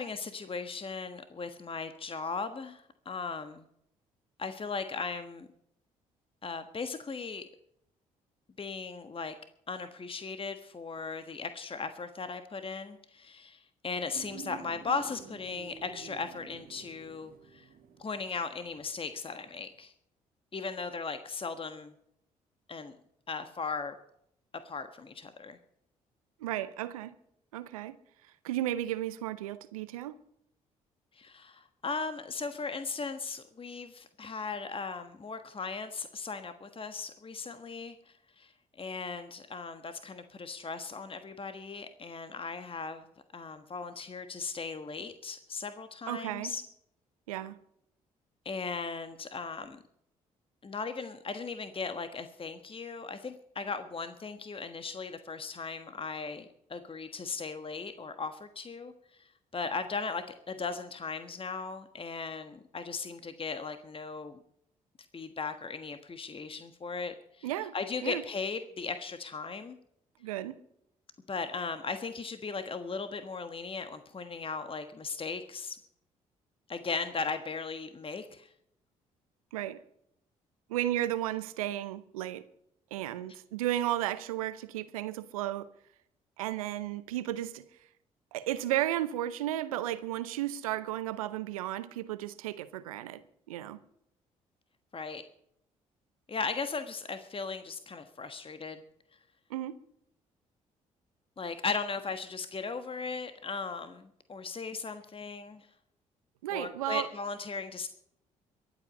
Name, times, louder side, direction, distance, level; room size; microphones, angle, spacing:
voice 1, 0.0-3.6 4.4-5.5 6.4-7.5 8.6-9.3 9.7-17.7 18.0-19.9 20.5-21.9 22.7-22.9 23.3-24.0 24.6-25.6 31.1-43.0 43.3-46.6 48.4-49.8 50.6-58.9 59.2-59.3 59.5-64.4 65.1-69.8 71.3-75.8 76.7-78.5 94.9-95.2 96.3-98.8 101.4-105.7 106.5-107.9, left 4 dB, 30° left, 1.4 m, -37 dB
sound 1, 14.1-19.5 19.8-19.9, right 8 dB, 55° right, 2.0 m, -50 dB
voice 2, 26.4-27.1 27.5-28.0 28.4-30.1 46.1-46.5 47.3-47.6 67.4-67.7 68.0-68.2 70.2-70.5 79.5-79.8 80.7-82.4 82.9-85.7 86.4-87.6 88.3-93.2 93.5-93.8 99.5-99.8 106.4-107.1, right 13 dB, 80° right, 0.8 m, -33 dB
23.5 x 8.4 x 5.4 m
hypercardioid pair, 45°, 18 cm